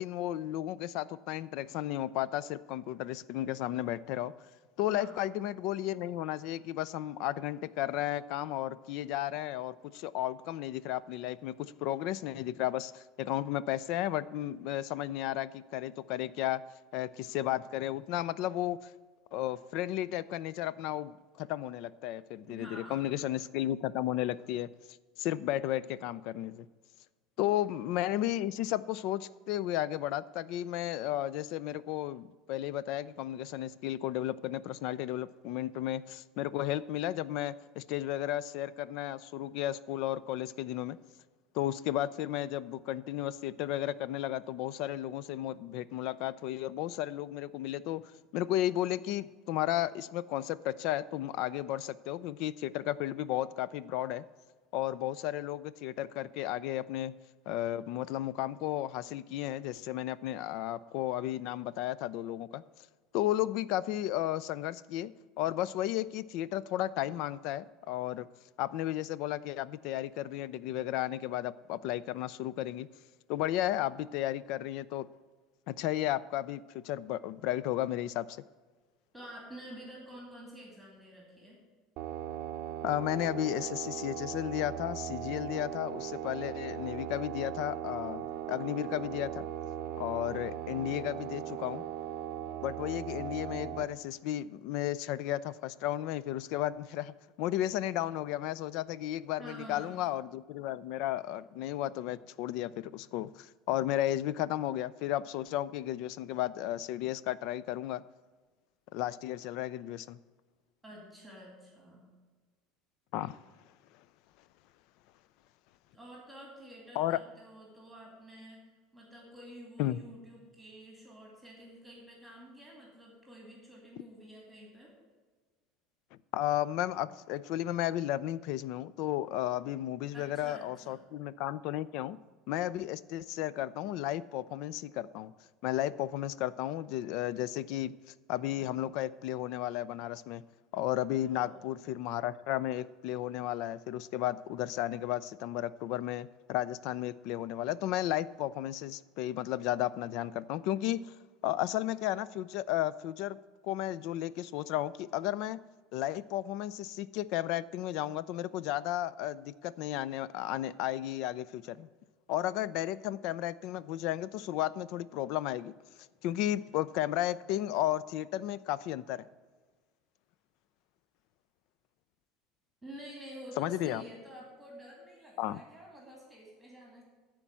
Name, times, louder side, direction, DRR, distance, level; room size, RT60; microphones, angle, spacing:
voice 1, 0.0-4.3 4.8-16.6 16.9-18.9 19.3-24.7 25.2-26.7 27.4-41.0 41.5-48.0 48.3-54.3 54.7-57.1 57.5-62.6 63.1-68.3 68.6-72.9 73.3-75.1 75.7-78.4 82.8-89.5 90.0-91.8 92.6-108.0 108.9-110.2 113.1-113.4 117.0-117.2 119.8-120.0 126.3-132.2 132.5-135.3 135.6-137.9 138.3-140.4 140.7-151.1 151.4-153.4 153.6-155.6 155.9-161.9 162.3-165.7 166.2-169.3 173.6-174.0 175.4-175.6, left 13 dB, 55° left, 18 dB, 0.3 m, -33 dB
voice 2, 4.9-5.2 22.5-23.2 27.4-27.6 79.1-81.6 99.4-100.1 110.8-112.1 115.9-118.6 118.9-124.9 130.1-131.0 141.2-141.6 172.8-177.0, equal, 5° right, -3 dB, 2.1 m, -49 dB
sound 1, 82.0-93.8, right 11 dB, 45° right, 0.6 m, -39 dB
13.0 x 4.5 x 7.3 m, 1.4 s
cardioid pair, 170°, 0 cm